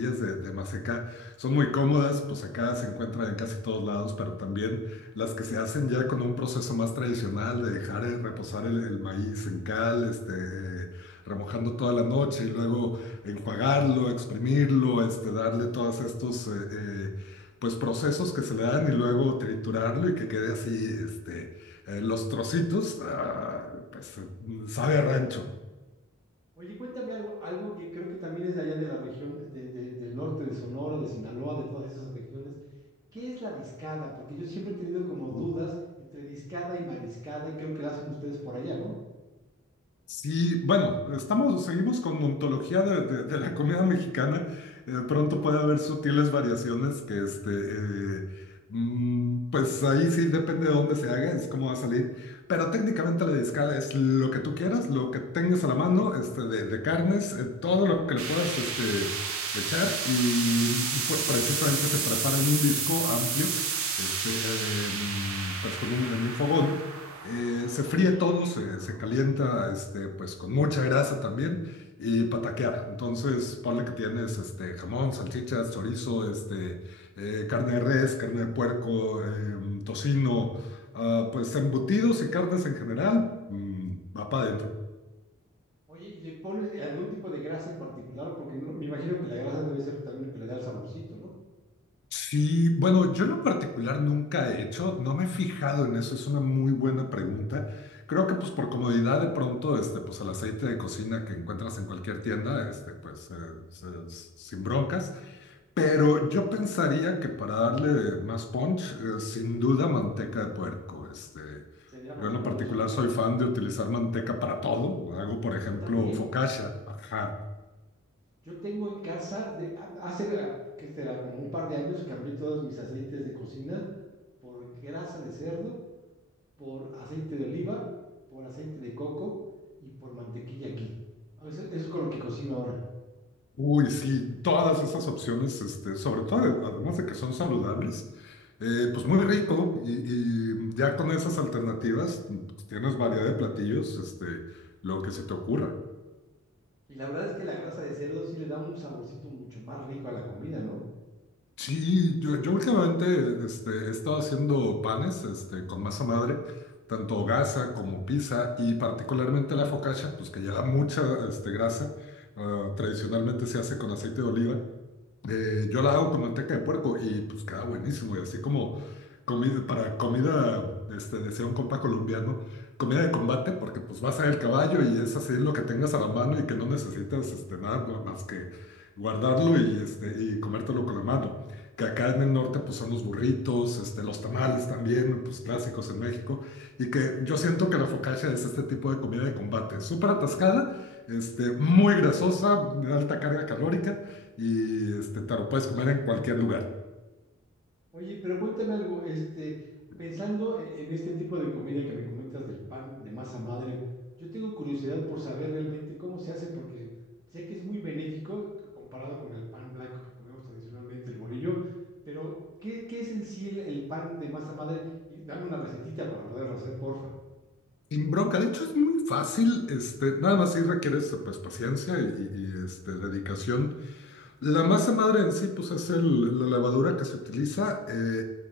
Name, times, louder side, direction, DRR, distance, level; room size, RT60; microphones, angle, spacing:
voice 1, 0.0-25.5 35.3-35.4 40.1-48.3 48.7-59.1 59.5-66.8 67.2-84.7 92.1-105.3 105.8-111.6 112.2-117.3 133.6-144.4 144.8-145.8 151.6-156.4 156.9-161.9 162.4-164.6 165.2-168.9 169.3-178.6 179.0-181.3 181.8-196.7 217.9-228.2, left 3 dB, 55° left, 7 dB, 0.4 m, -28 dB
voice 2, 26.6-32.5 33.1-38.9 85.9-91.3 111.9-113.1 115.6-116.2 118.4-120.5 120.8-123.8 124.4-125.7 126.6-127.8 128.3-129.3 129.8-130.9 131.4-132.8 146.9-150.8 197.9-199.5 200.0-203.8 204.2-206.9 207.3-208.5 208.7-211.7 212.1-212.3 212.6-214.8 215.1-217.1, equal, 15° right, -5 dB, 0.6 m, -35 dB
sound 1, 58.2-69.3, right 6 dB, 70° right, 0.5 m, -32 dB
3.9 x 2.7 x 3.7 m, 1.1 s
head